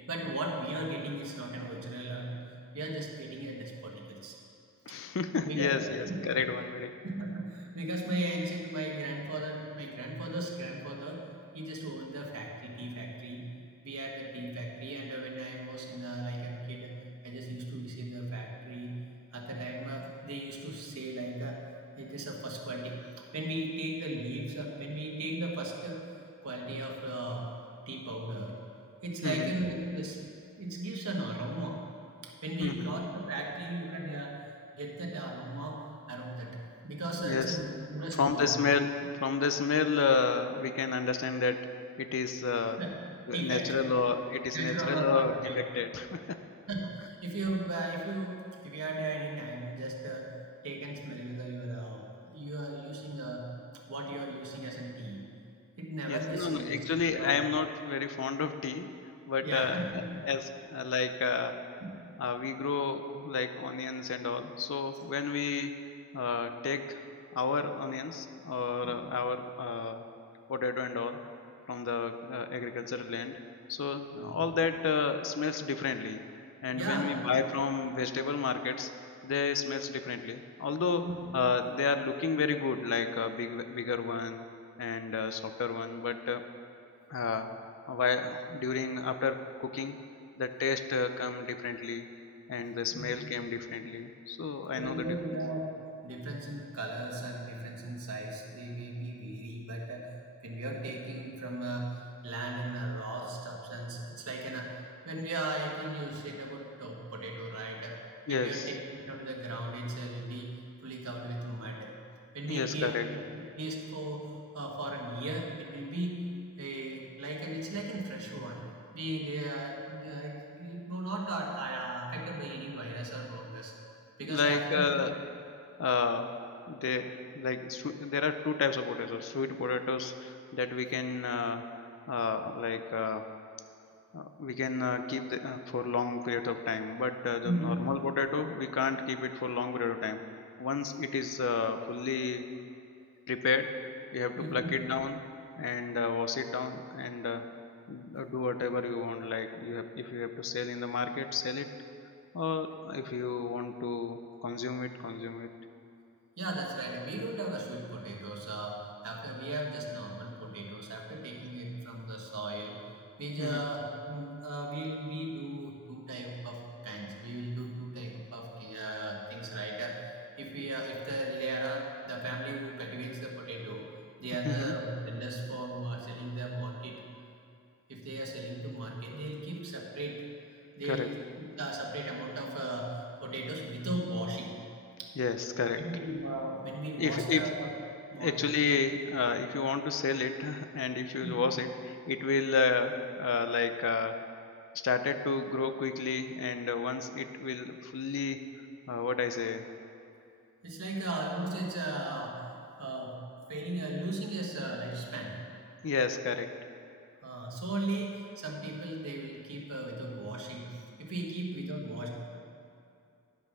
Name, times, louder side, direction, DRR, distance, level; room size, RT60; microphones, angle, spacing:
voice 1, 0.1-2.4 2.7-4.4 4.9-5.0 5.4-6.2 7.0-11.2 11.5-13.5 13.8-17.0 17.2-19.0 19.3-21.6 22.0-26.0 26.4-27.4 27.9-28.6 29.0-30.2 30.6-31.8 32.2-34.4 34.7-35.8 36.1-36.6 36.8-38.6 42.8-42.9 43.3-43.9 44.5-45.5 46.7-50.3 50.6-53.5 53.9-55.2 55.8-56.8 57.1-57.4 59.4-60.0 61.8-61.9 68.8-69.0 74.1-74.3 76.7-77.2 81.0-81.3 92.9-93.1 94.7-95.7 96.0-100.1 100.4-104.7 105.0-108.0 108.3-110.5 110.8-111.9 112.3-113.2 113.6-114.2 114.5-116.2 116.6-118.6 118.9-123.7 124.2-124.9 137.4-137.8 144.4-144.8 156.4-162.8 163.2-170.0 170.4-173.9 174.2-177.0 177.9-180.3 180.8-181.2 181.6-184.5 185.0-185.1 185.8-187.7 188.1-188.4 191.2-191.4 200.6-202.4 202.8-203.2 203.5-205.3 207.2-212.1, right 2 dB, 80° right, 0 dB, 1.3 m, -37 dB
voice 2, 4.9-7.0 29.2-29.5 32.6-32.9 37.2-37.6 38.2-41.7 42.0-42.8 43.3-46.4 56.1-58.9 59.3-59.8 60.2-61.6 62.2-65.8 66.1-67.0 67.3-70.0 70.5-71.2 71.7-73.4 73.7-76.2 76.6-78.9 79.2-81.1 81.3-84.4 84.8-86.4 87.1-87.5 87.9-90.0 90.4-92.1 92.5-95.2 108.3-108.7 112.5-113.1 124.2-125.1 125.8-126.4 126.7-131.7 132.1-133.3 134.1-140.3 140.6-142.5 143.3-143.8 144.1-145.2 145.6-147.5 147.9-151.8 152.3-155.5 163.4-163.6 174.4-174.8 180.9-181.1 185.2-185.8 187.0-187.5 188.2-194.3 194.8-198.4 198.9-199.7 205.8-206.6, left 5 dB, 65° left, 10 dB, 0.5 m, -31 dB
10.5 x 5.4 x 6.3 m, 2.5 s
head